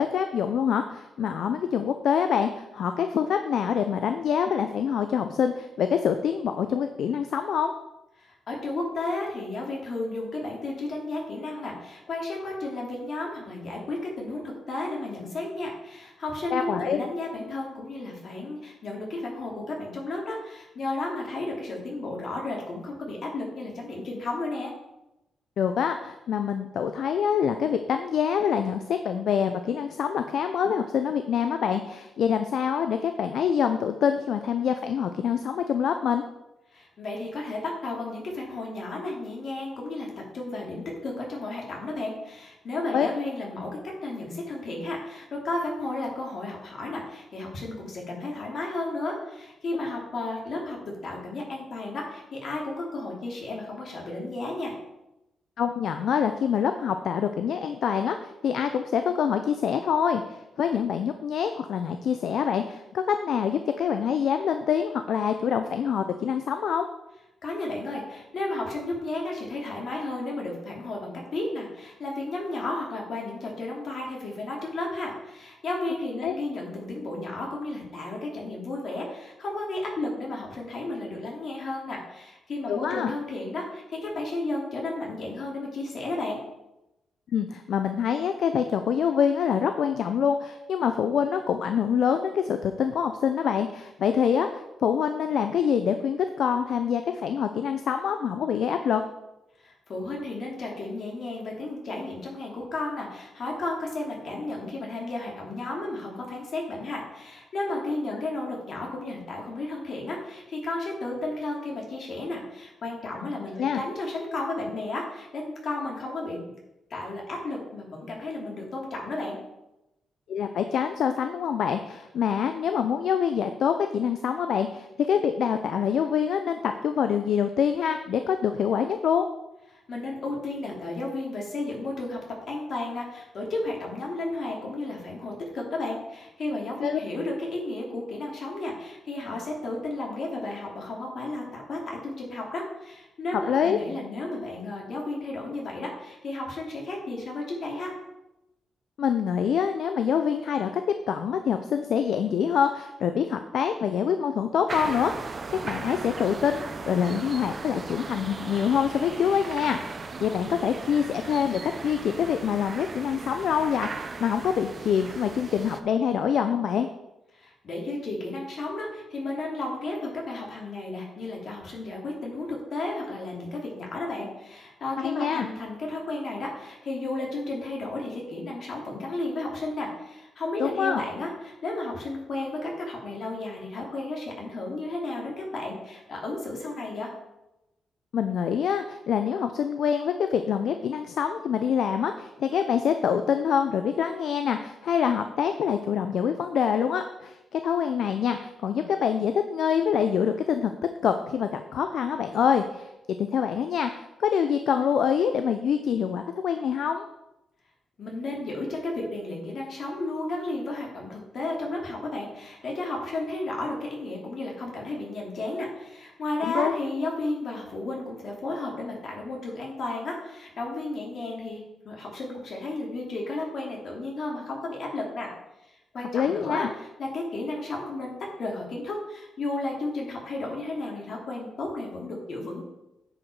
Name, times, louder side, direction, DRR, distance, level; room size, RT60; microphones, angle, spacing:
voice 1, 0.0-7.7 16.5-17.0 25.6-36.2 42.9-43.1 55.6-66.8 76.2-76.3 82.7-83.1 87.3-99.0 113.6-113.8 120.3-129.3 136.8-137.0 143.5-143.8 149.0-150.8 151.1-166.9 175.0-175.5 180.6-181.0 188.1-200.7 201.0-202.9 203.2-207.0 216.4-216.7 226.1-226.7, left 7 dB, 75° left, 8 dB, 0.5 m, -26 dB
voice 2, 8.2-24.7 36.7-54.7 67.4-86.4 99.6-116.4 116.9-119.4 129.9-147.9 167.3-187.1 208.0-225.3 225.9-232.6, left 2 dB, 60° left, -1 dB, 2.5 m, -33 dB
sound 1, 154.7-165.8, right 4 dB, 40° right, 0.7 m, -37 dB
9.5 x 5.1 x 4.7 m, 0.94 s
cardioid pair, 90°, 0 cm